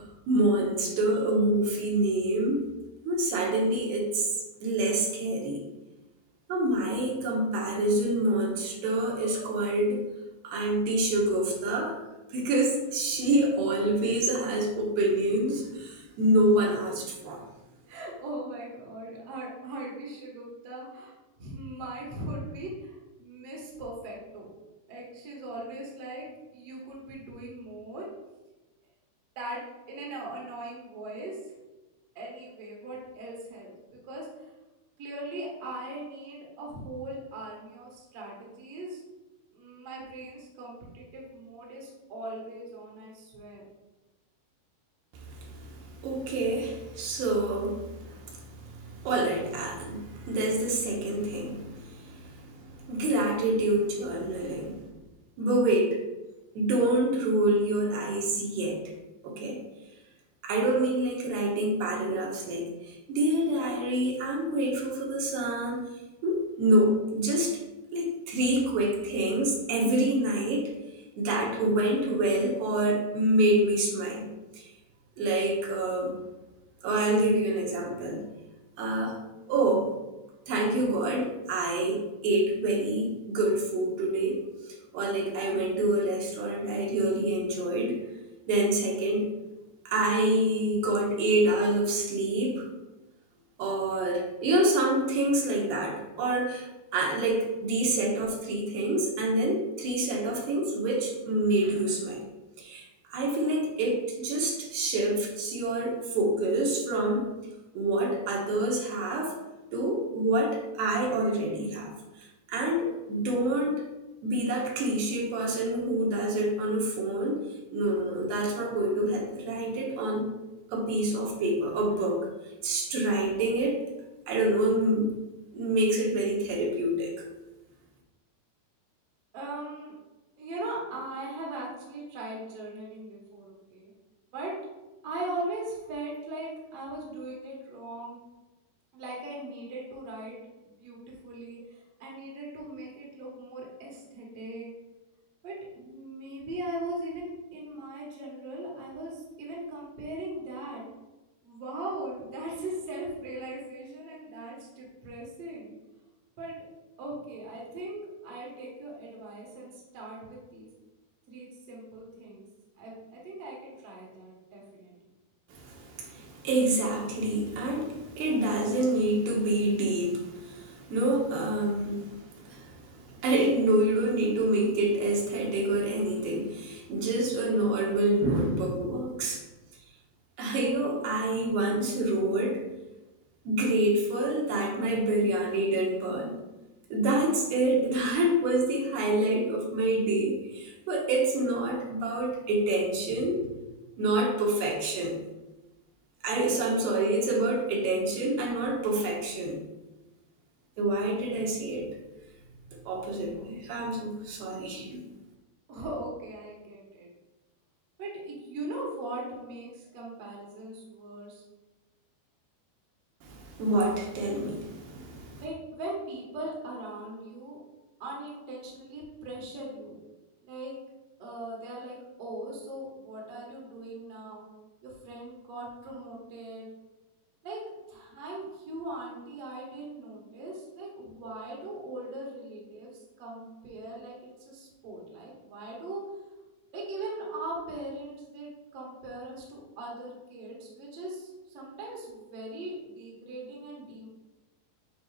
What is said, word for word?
Monster, a goofy name. Suddenly it's less scary. Uh, My comparison monster is called Auntie Shagufta because she always has opinions no one asked for. Oh my god, our Auntie Shagupta, mine would be Miss Perfecto. Like she's always like, you could be doing more. That in an a- annoying voice. Anyway, what else helps? Because clearly I need a whole army of strategies. My brain's competitive mode is always on, I swear. Okay, so alright, uh, there's the second thing, gratitude journaling. But wait, don't roll your eyes yet, okay? I don't mean like writing paragraphs like, Dear Diary, I'm grateful for the sun. No, just like three quick things every night that went well or made me smile. Like, uh, oh, I'll give you an example. Uh, oh, thank you, God. I ate very good food today. Or like, I went to a restaurant I really enjoyed. Then, second, I got eight hours of sleep, or you know, some things like that. Or uh, like these set of three things, and then three set of things which made you smile. I feel like it just shifts your focus from what others have to what I already have. And don't be that cliche person who does it on a phone. No, no, no, that's not going to help. Write it on a piece of paper, a book. Just writing it, I don't know, m- makes it very therapeutic. Um, you know, I have actually tried journaling before, okay? But I always felt like I was doing it wrong, like I needed to write beautifully, I needed to make it look more aesthetic. But maybe I was even in my general, I was even comparing that. Wow, that's a self realization, and that's depressing. But okay, I think I'll take your advice and start with these three simple things. I, I think I can try that definitely. Exactly, and it doesn't need to be deep. No, um, I know you don't need to make it aesthetic or anything. Just a normal notebook works. I know I once wrote, grateful that my biryani didn't burn. That's it. That was the highlight of my day. But it's not about attention, not perfection. I, so I'm sorry, it's about attention and not perfection. Why did I say it the opposite way? I'm so sorry. Okay, I get it. But you know what makes comparisons worse? What? Tell me. Like when people around you unintentionally pressure you, like uh, they are like, oh, so what are you doing now? Your friend got promoted. Like, thank you, auntie, I didn't notice. Like, why do older relatives compare like it's a sport? Like, why do, like, even our parents, they compare us to other kids, which is sometimes very degrading and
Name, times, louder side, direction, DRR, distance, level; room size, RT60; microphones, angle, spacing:
voice 1, 0.0-2.7 3.1-5.6 6.5-10.0 10.4-12.0 12.3-17.4 45.1-54.9 55.4-56.0 56.6-58.8 59.2-59.6 60.4-65.9 66.2-67.6 67.9-74.2 74.5-74.7 75.2-76.2 76.8-78.2 78.8-79.2 79.5-79.9 80.5-88.0 88.5-89.3 89.9-92.7 93.6-102.2 102.6-107.3 107.8-109.4 109.7-113.8 114.2-120.3 120.7-122.2 122.6-123.8 124.3-125.1 125.5-127.3 165.5-179.4 180.4-182.7 183.5-186.4 186.9-193.5 194.0-195.2 196.2-199.6 200.8-201.9 202.7-205.0 213.2-215.4, right 1 dB, 75° right, -1 dB, 2.9 m, -27 dB
voice 2, 17.9-24.5 24.9-28.1 29.4-31.4 32.2-34.5 35.0-39.0 39.5-43.7 107.1-107.2 129.3-130.0 130.4-133.9 134.3-134.6 135.0-138.2 138.9-140.4 140.6-144.7 145.4-150.9 151.4-155.7 156.4-156.6 157.0-160.7 161.3-162.5 162.8-164.9 203.2-203.8 205.7-207.1 208.0-211.4 215.4-217.6 218.0-220.0 220.4-220.8 221.2-224.5 224.8-226.7 227.4-236.1 236.7-244.1, right 1 dB, 60° right, -3 dB, 1.7 m, -39 dB
9.1 x 4.4 x 2.4 m, 1.1 s
omnidirectional pair, 4.7 m